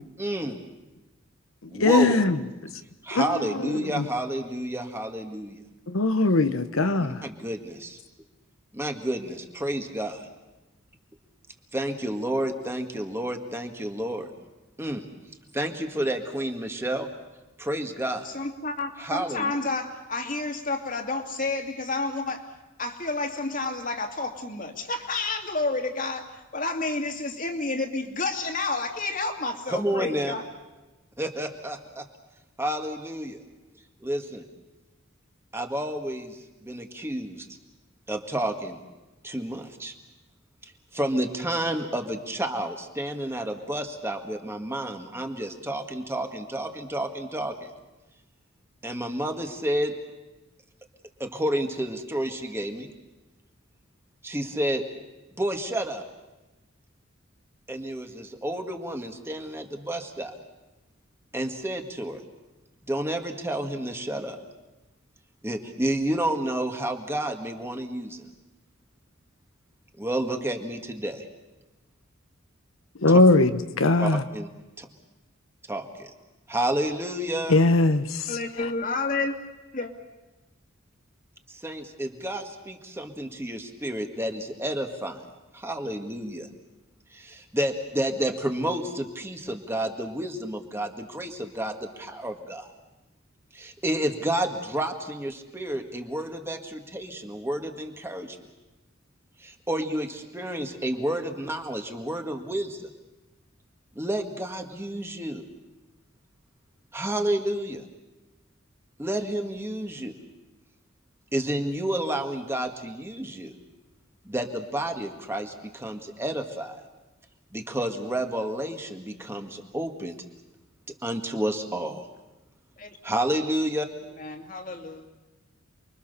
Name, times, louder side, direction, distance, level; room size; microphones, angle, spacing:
voice 1, 0.2-0.6 1.7-2.2 3.0-5.6 7.0-8.0 8.7-10.3 11.7-14.3 14.8-15.1 15.5-17.1 17.6-18.3 19.0-19.5 29.7-30.4 31.2-32.1 32.6-33.4 34.0-34.5 35.5-37.5 38.1-38.8 39.2-39.9 40.6-47.7 48.8-49.9 51.2-52.9 54.2-54.8 55.4-56.0 57.7-60.3 61.3-62.2 62.9-64.4 65.4-68.3 70.0-70.8 71.0-71.2 74.0-74.5 74.8-74.9 75.7-76.1 76.5-77.6 81.5-85.2 85.5-86.5 87.1-92.7 93.5-98.4 99.4-102.9 104.0-105.5 106.9-107.8 109.0-110.2 111.3-113.5 114.3-116.8 117.5-120.2 121.0-122.1 123.0-123.9, right 1 dB, 10° right, 1.8 m, -30 dB
voice 2, 1.7-2.4 3.1-3.3 3.5-4.1 5.9-7.2 73.0-73.5 73.8-74.2 77.5-78.4, left 2 dB, 85° left, 1.1 m, -20 dB
voice 3, 18.2-22.5 22.8-26.3 26.5-30.4 78.3-79.4 79.7-79.9 122.8-122.9 124.2-125.1, left 3 dB, 40° left, 2.4 m, -30 dB
29.0 x 23.0 x 6.8 m
head